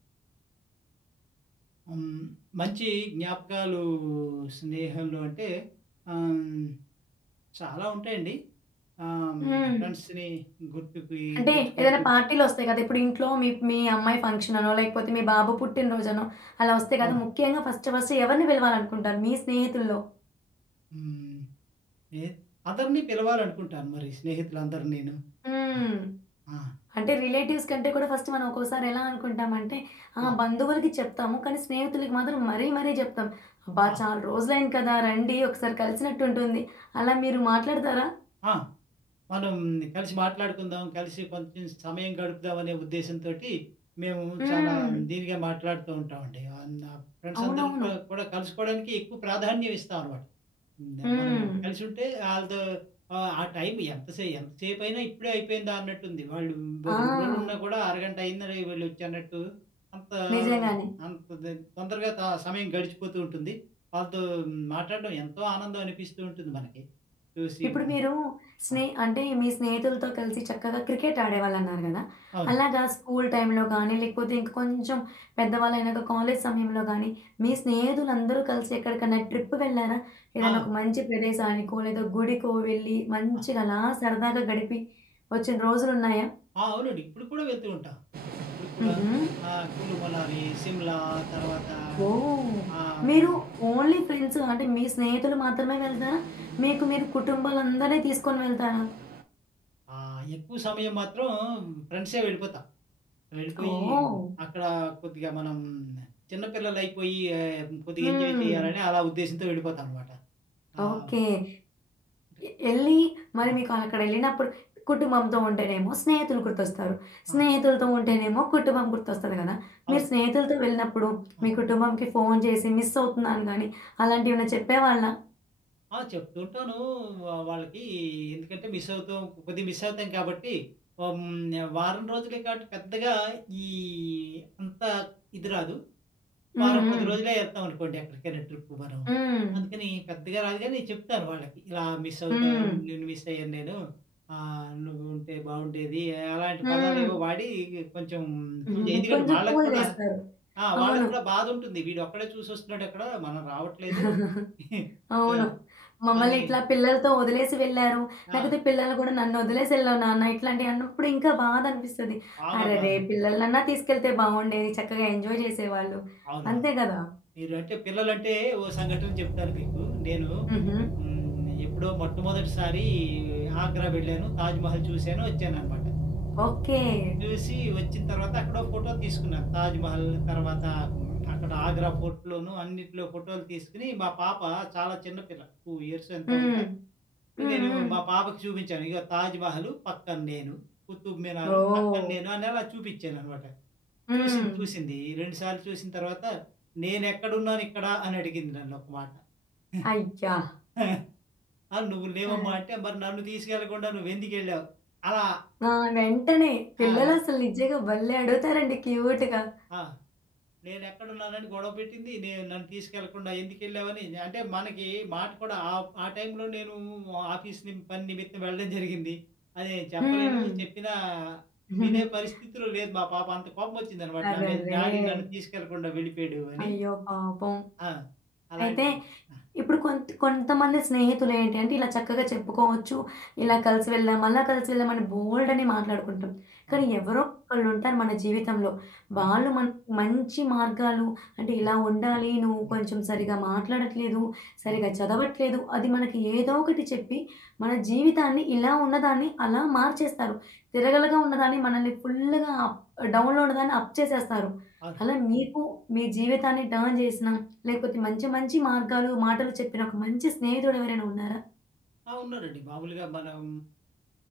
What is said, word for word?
హ్మ్. మంచి జ్ఞాపకాలు స్నేహంలో అంటే ఆహ్, హ్మ్, చాలా ఉంటాయండి. ఆహ్, హ్మ్. ఫ్రెండ్స్‌ని గుర్తుకి అంటే ఏదైనా తెచ్చుకుంటూ పార్టీలొస్తాయి కదా! ఇప్పుడు ఇంట్లో మీ మీ అమ్మాయి ఫంక్షననో, లేకపోతే మీ బాబు పుట్టినరోజనో అలా వస్తాయి కదా! అవును. ముఖ్యంగా ఫస్ట్ ఫస్ట్ ఎవరిని పిలవాలనుకుంటారు మీ స్నేహితుల్లో? హ్మ్. ఏ అందరిని పిలవాలనుకుంటాను మరి స్నేహితులందరినీను. ఆ! హ్మ్. ఆ! అంటే రిలేటివ్స్ కంటే కూడా ఫస్ట్ మనం ఒక్కోసారి ఎలా అనుకుంటామంటే, ఆ! ఆ! బంధువులకి చెప్తాము. కానీ స్నేహితులకి మాత్రం మరీ మరీ చెప్తాం. అబ్బా! ఆ! చాలా రోజులైంది కదా! రండి ఒకసారి కలిసినట్టుంటుంది. అలా మీరు మాట్లాడతారా? ఆ! మనం కలిసి మాట్లాడుకుందాం, కలిసి కొంచెం సమయం గడుపుదాం అనే ఉద్దేశంతోటి మేము చాలా హ్మ్. దీనిగా మాట్లాడుతూ ఉంటామండి. ఆహ్, నా ఫ్రెండ్స్ అందరికి అవునవును. కూడా కూడా కలుసుకోవడానికి ఎక్కువ ప్రాధాన్యం ఇస్తామనమాట. హ్మ్. మనం హ్మ్. కలిసుంటే ఆళ్ళతో ఆహ్, ఆ టైం ఎంతసే ఎంతసేపయినా ఇప్పుడే అయిపోయిందా అన్నట్టుంది. వాళ్ళు ఇంకో రెండు రోజులున్నా ఆ! కూడా అరగంట అయిందని వెళ్ళొచ్చన్నట్టు అంత నిజంగానే. అంత ద తొందరగా త సమయం గడిచిపోతూ ఉంటుంది. వాళ్ళతో మాట్లాడడం ఎంతో ఆనందం అనిపిస్తూ ఉంటుంది మనకి. చూసి ఇప్పుడు మీరు ఆ! స్నే అంటే మీ స్నేహితులతో కలిసి చక్కగా క్రికెట్ ఆడేవాళ్ళన్నారు గదా! అవును. అలాగా స్కూల్ టైమ్‌లో గానీ, లేకపోతే ఇంక కొంచెం పెద్దవాళ్ళైనాక కాలేజ్ సమయంలో గానీ, మీ స్నేహితులందరూ కలిసి ఎక్కడికన్నా ట్రిప్ వెళ్లారా? ఏదైనా ఆ! ఒక మంచి ప్రదేశానికో, లేదా గుడికో వెళ్లి ఆ! మంచిగా అలా సరదాగా గడిపి వచ్చిన రోజులున్నాయా? ఆ! అవునండి. ఇప్పుడు కూడా వెళ్తూ ఉంటాం. ఇప్పుడు కూడా హుహు. ఆహ్, కుల్లు మనాలి, సిమ్లా తర్వాత ఓహ్! ఆహ్, మీరు ఓన్లీ ఫ్రెండ్స్ అంటే మీ స్నేహితులు మాత్రమే వెళ్తారా? మీకు మీరు కుటుంబాలందరిని తీసుకొని వెళ్తారా? ఆహ్, ఎక్కువ సమయం మాత్రం ఫ్రెండ్సే వెళ్ళిపోతాం. వెళ్ళిపోయి ఓహ్! అక్కడ కొద్దిగా మనం చిన్న పిల్లలయిపోయి ఆహ్, కొద్దిగా ఎంజాయ్ హ్మ్. చేయాలని అలా ఉద్దేశంతో వెళ్ళిపోతామనమాట. ఆ! ఓకే. ఎ ఎళ్లి మరి ఆ! మీకు అక్కడెళ్ళినప్పుడు కుటుంబంతో ఉంటేనేమో స్నేహితులు గుర్తొస్తారు. ఆ! స్నేహితులతో ఉంటేనేమో కుటుంబం గుర్తొస్తది గదా! మీరు అవును. స్నేహితులతో వెళ్ళినప్పుడు ఆ! మీ కుటుంబంకి ఫోను చేసి మిస్ అవుతున్నాను గాని అలాంటివేమైనా చెప్పేవాళ్ళా? ఆ! చెప్తూ ఉంటాను. వా వాళ్ళకి ఎందుకంటే మిస్ అవుతాం కొద్దిగా మిస్ అవుతాం కాబట్టి హ్మ్. వారం రోజులే కాబట్టి పెద్దగా ఈ అంత ఇది రాదు. హ్మ్. వారం, పది హ్మ్. రోజులే ఎళ్తామనుకోండి ఎక్కడికైనా ట్రిప్ మనం. హ్మ్. అందుకని పెద్దగా రాదు గానీ చెప్తాను వాళ్ళకి. ఇలా మిస్ అవుతా హ్మ్. నిన్ను మిస్ అయ్యాను నేను. ఆహ్, నువ్వు ఉంటే బావుండేది. అలాంటి హ్మ్. పదాలేవో వాడి కొంచెం కూల్ చే ఎందుకంటే కొంచెం వాళ్ళకి కూల్ కూడా జేస్తారు. ఆ! వాళ్ళకి అవును. కూడా బాధుంటుంది. వీడొక్కడే చూసొస్తున్నాడక్కడ మనం రావట్లేదు. ఆ! అవును. మమ్మల్ని అని ఇట్లా పిల్లలతో వదిలేసి వెళ్లారు. ఆ! లేకపోతే పిల్లలు కూడా నన్నొదిలేసెళ్ళావు నాన్న ఇట్లాంటియన్నప్పుడు ఇంకా బాధనిపిస్తది. బాగా అరెరే! బాధ. పిల్లలనన్నా తీసుకెళ్తే బావుండేది. చక్కగా ఎంజాయ్ చేసేవాళ్ళు. అవునవును. అంతే గదా! మీరు అంటే పిల్లలంటే ఓ సంఘటన చెప్తాను మీకు. నేను హుహు. హ్మ్. ఎప్పుడో మొట్టమొదటిసారి ఆగ్రా వెళ్ళాను. తాజ్‌మహల్ చూసాను, వచ్చాననమాట. ఓకే. చూసి వచ్చిన తర్వాత అక్కడో ఫోటో తీసుకున్నాను. తాజ్‌మహల్ తర్వాత హ్మ్. అక్కడ ఆగ్రా ఫోర్ట్‌లోను అన్నిట్లో ఫోటోలు తీసుకొని మా పాప చాలా చిన్న పిల్ల. రెండు ఇయర్స్ ఎంతో ఉంటా. హ్మ్. హ్మ్. నేను హ్మ్. మా పాపకి చూపించాను. ఇగో తాజ్‌మహల్ పక్కన నేను, కుతుబ్ మినార్ పక్కన ఓహ్! నేను అని అలా చూపించాననమాట. చూసింది, హ్మ్. చూసింది. రెండు సార్లు చూసిన తర్వాత నేనెక్కడున్నానిక్కడ అని అడిగింది నన్నొక మాట. అయ్యా! ఆ! "నువ్వు ఆ! లేవమ్మా" అంటే, "మరి నన్ను తీసుకెళ్ళకుండా నువ్వెందుకెళ్ళావు?" అలా ఆ! వెంటనే ఆ! పిల్లలసలు నిజంగా భలే అడుగుతారండి క్యూట్‌గా. ఆ! నేనెక్కడున్నానని గొడవ పెట్టింది. నేను నన్ను తీసుకెళ్ళకుండా ఎందుకెళ్ళావని అంటే మనకి మాట కూడా ఆ ఆ టైంలో నేను ఆఫీస్ ని పని నిమిత్తం వెళ్ళడం జరిగింది. అది చెప్పలేను. హ్మ్. చెప్పినా వినే పరిస్థితిలో లేదు మా పాప. అంత కోపమొచ్చిందనమాట నా మీద. అరెరే! డాడీ నన్ను తీసుకెళ్ళకుండా వెళ్ళిపోయాడు అని. అయ్యో పాపం! ఆ! అయితే అలాంటి ఆ! ఇప్పుడు కొంత్ కొంతమంది స్నేహితులేంటి అంటే ఇలా చక్కగా చెప్పుకోవచ్చు. ఇలా కలిసి వెళ్దాం, మళ్ళా కలిసి వెళ్దాం అని బోలెడన్ని మాట్లాడుకుంటాం. కానీ అవును. ఎవరో ఒకళ్ళుంటారు మన జీవితంలో. ఆ! వాళ్ళు మనకి మంచి మార్గాలు అంటే హ్మ్. ఇలా ఉండాలి, నువ్వు హ్మ్. కొంచెం సరిగ్గా మాట్లాడట్లేదు, ఆ! సరిగ్గా చదవట్లేదు. అది మనకి ఏదో ఒకటి చెప్పి మన జీవితాన్ని ఇలా ఉన్నదాన్ని అలా మార్చేస్తారు. తిరగలగా ఉన్నదాన్ని మనల్ని ఫుల్లుగా అప్ డౌన్‌లో ఉన్నదాన్ని అప్ చేసేస్తారు. అవును. అలా మీకు మీ జీవితాన్ని టర్న్ చేసిన లేకపోతే మంచి మంచి మార్గాలు, మాటలు చెప్పిన ఒక మంచి స్నేహితుడు ఎవరైనా ఉన్నారా? ఆ! ఉన్నారండి. మామూలుగా మనం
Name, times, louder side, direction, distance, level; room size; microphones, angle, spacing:
voice 1, 1.9-5.6 6.1-6.7 7.5-8.4 9.0-12.1 17.0-17.2 20.9-21.4 22.1-22.3 22.6-25.2 25.7-25.8 26.5-26.7 30.2-30.3 33.8-34.0 38.4-38.7 39.3-43.6 44.0-50.2 50.8-52.8 53.1-59.5 59.9-60.7 61.0-63.6 63.9-66.8 67.4-67.9 68.7-68.8 72.3-72.6 80.4-80.6 83.3-83.4 86.5-88.0 88.6-89.0 89.4-92.2 92.7-93.4 99.9-102.5 103.3-110.2 110.7-111.1 113.4-113.5 117.3-117.4 119.9-120.0 121.4-121.5 125.9-130.6 131.0-135.1 135.3-135.8 136.6-139.1 139.5-143.9 144.3-149.9 150.6-154.2 154.7-154.9 155.3-155.5 156.1-156.5 158.3-158.5 162.4-163.0 166.2-166.6 167.4-170.5 171.0-175.8 177.2-186.6 187.4-190.6 190.9-191.6 191.9-193.5 194.1-196.4 196.7-199.1 199.7-199.9 200.8-201.0 201.7-204.6 205.0-205.4 206.8-207.2 209.7-209.9 210.6-219.2 219.5-221.4 221.8-226.8 227.8-228.1 228.5-229.0 236.7-236.8 239.1-239.3 242.6-242.7 244.6-244.8 254.8-255.0 262.1-263.6, right 2 dB, 55° right, 0.9 m, -33 dB
voice 2, 9.4-9.9 11.3-20.0 25.4-26.1 26.9-38.2 44.4-45.0 47.3-48.0 51.0-51.7 56.9-57.5 60.3-60.9 67.6-68.3 68.7-80.0 80.3-84.8 85.3-86.3 88.8-89.3 92.0-92.7 93.0-98.9 103.6-104.3 108.0-108.7 110.8-111.5 112.4-114.6 114.9-125.2 136.5-137.1 139.1-139.7 142.3-142.8 146.6-147.2 148.7-150.2 150.8-151.1 153.9-154.5 155.1-155.5 156.0-166.1 166.4-167.1 170.5-170.9 176.4-177.2 186.3-186.8 187.4-188.0 191.4-192.2 194.1-194.6 199.8-200.5 202.3-202.6 205.6-209.5 220.0-220.6 221.7-222.1 224.2-225.2 226.6-227.6 228.6-229.0 229.5-237.2 237.5-254.5 255.0-261.4, left 2 dB, 20° left, 0.7 m, -26 dB
sound 1, 88.1-99.2, right 6 dB, 80° right, 0.4 m, -40 dB
sound 2, 168.7-182.1, right 2 dB, ahead, 0.9 m, -30 dB
3.5 x 2.2 x 4.1 m
wide cardioid pair, 160°, 15 cm